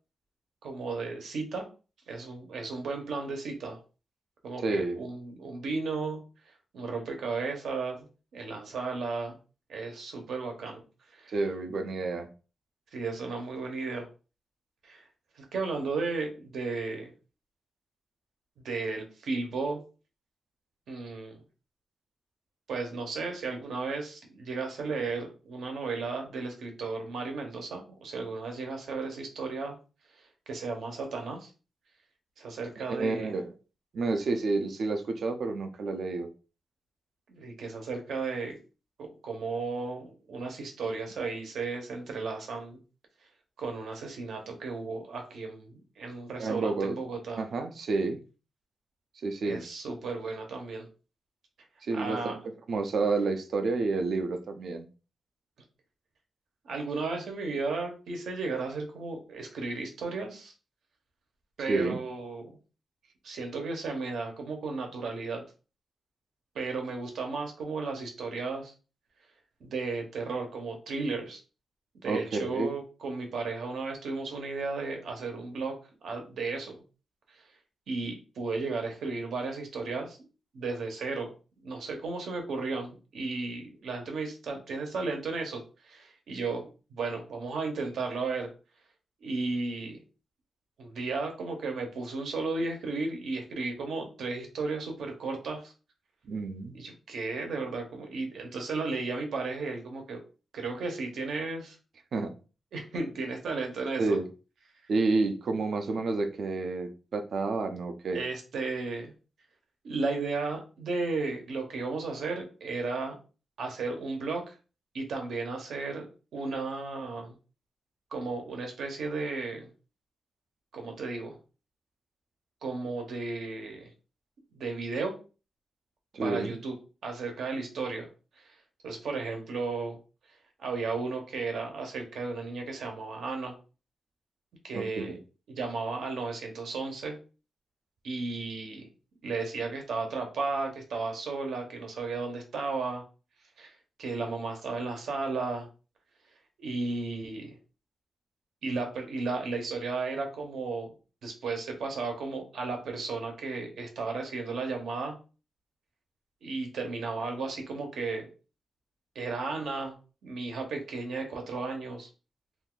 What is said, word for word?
como de cita, es un, es un buen plan de cita. Como que Sí, un, un vino, un rompecabezas en la sala, es súper bacano. sí, muy buena idea. Sí, es una muy buena idea. Es que hablando de, de, del Filbo, mm, pues no sé si alguna vez llegaste a leer una novela del escritor Mario Mendoza, o si alguna vez llegaste a ver esa historia que se llama Satanás, es acerca de, Eh, no, sí, sí, sí la he escuchado, pero nunca la he leído. y que es acerca de co- cómo unas historias ahí se, se entrelazan con un asesinato que hubo aquí en, en un En restaurante en Bogotá. Bogotá. Ajá, sí, sí, Es sí. súper buena también. Sí, es Ah, bastante famosa la historia y el libro también. alguna vez en mi vida quise llegar a hacer como escribir historias, Sí, pero siento que se me da como con naturalidad. Pero me gusta más como las historias de terror, como thrillers. De ok, hecho, con mi pareja una vez tuvimos una idea de hacer un blog ah, de eso y pude llegar a escribir varias historias desde cero. No sé cómo se me ocurrían y la gente me dice, "Ta- ¿tienes talento en eso?" Y yo, bueno, vamos a intentarlo a ver. Y un día como que me puse un solo día a escribir y escribí como tres historias súper cortas. mm, Y yo, ¿qué? De verdad, como... Y entonces la leí a mi pareja y él como que, creo que sí tienes, tienes talento en eso. sí. Y como más o menos de qué trataban o qué. Este, la idea de lo que íbamos a hacer era hacer un blog y también hacer una, como una especie de, ¿cómo te digo? Como de, de video para Sí, YouTube acerca de la historia. Entonces, por ejemplo, había uno que era acerca de una niña que se llamaba Ana, ok, que llamaba al nueve once y le decía que estaba atrapada, que estaba sola, que no sabía dónde estaba, que la mamá estaba en la sala y, y, la, per- y la, la historia era como, después se pasaba como a la persona que estaba recibiendo la llamada y terminaba algo así como que era Ana, mi hija pequeña de cuatro años,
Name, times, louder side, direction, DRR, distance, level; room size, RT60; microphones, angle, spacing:
voice 1, 0.6-1.7 2.1-3.8 4.4-6.2 6.7-8.1 8.3-9.4 9.7-10.8 11.1-11.3 12.9-14.1 14.8-15.0 15.4-17.1 18.6-19.8 20.9-21.4 22.7-29.8 30.5-31.5 32.4-33.3 37.3-38.6 39.0-42.8 43.6-47.4 49.4-50.9 51.9-52.4 56.6-60.5 61.6-62.5 63.2-65.4 66.5-68.7 69.6-71.4 72.0-75.8 76.0-76.8 77.3-77.4 77.9-80.2 80.5-81.3 81.6-88.5 89.2-90.0 90.8-95.7 96.7-100.2 100.5-101.8 102.7-104.2 108.1-109.1 109.8-113.2 113.6-114.5 114.9-116.1 116.3-117.3 118.1-119.7 120.7-121.4 122.6-123.9 124.5-125.1 126.2-126.7 127.0-128.1 128.4-128.5 128.8-130.0 130.6-133.6 134.6-135.2 135.5-137.2 138.0-138.8 139.2-143.0 143.6-145.7 146.6-147.5 148.6-150.9 151.2-155.2 156.4-158.3 159.1-159.9 160.2-162.1, right 3 dB, 80° right, 3 dB, 0.8 m, -34 dB
voice 2, 4.6-5.0 11.3-12.3 32.8-33.5 33.9-36.3 46.4-47.0 47.4-48.2 49.2-49.6 51.8-54.9 61.7-62.0 72.0-72.7 96.2-96.7 102.1-102.3 104.0-104.2 104.9-108.2 126.1-126.6 134.7-135.2, right 3 dB, 55° right, 7 dB, 0.4 m, -30 dB
2.6 x 2.4 x 3.7 m, 0.34 s
wide cardioid pair, 180°, 0 cm